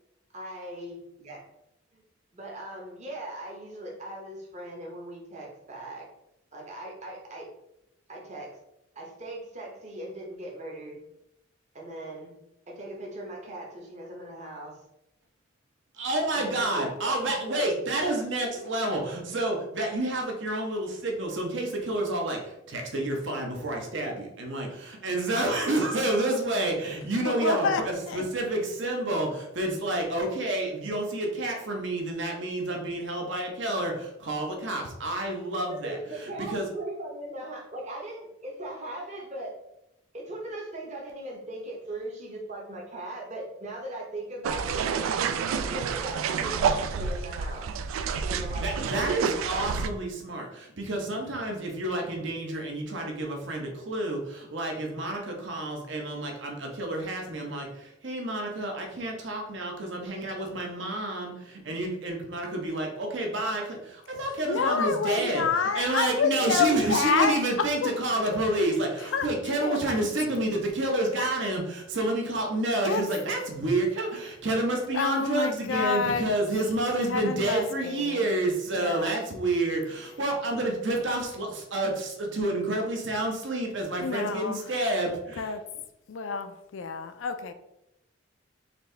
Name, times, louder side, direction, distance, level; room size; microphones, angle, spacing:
voice 1, 0.3-1.4 1.9-2.0 2.3-6.0 6.5-7.5 8.1-8.5 8.9-11.0 11.7-12.3 12.7-14.8 16.3-17.7 35.7-39.6 40.1-45.1 45.4-47.7 48.2-49.1, right 1 dB, 35° right, 0.8 m, -39 dB
voice 2, 15.9-36.7 48.6-85.5, right 1 dB, 65° right, 0.8 m, -29 dB
voice 3, 27.2-27.8 28.1-28.2 64.5-67.4 67.8-67.9 68.3-68.4 69.1-70.0 72.9-73.0 74.9-76.4 77.1-78.2 78.7-79.1 84.0-84.6 85.4-85.6 86.1-87.5, left 5 dB, 70° left, 0.4 m, -28 dB
sound 1, 44.4-49.9, right 6 dB, 90° right, 0.3 m, -29 dB
4.1 x 2.7 x 3.2 m
head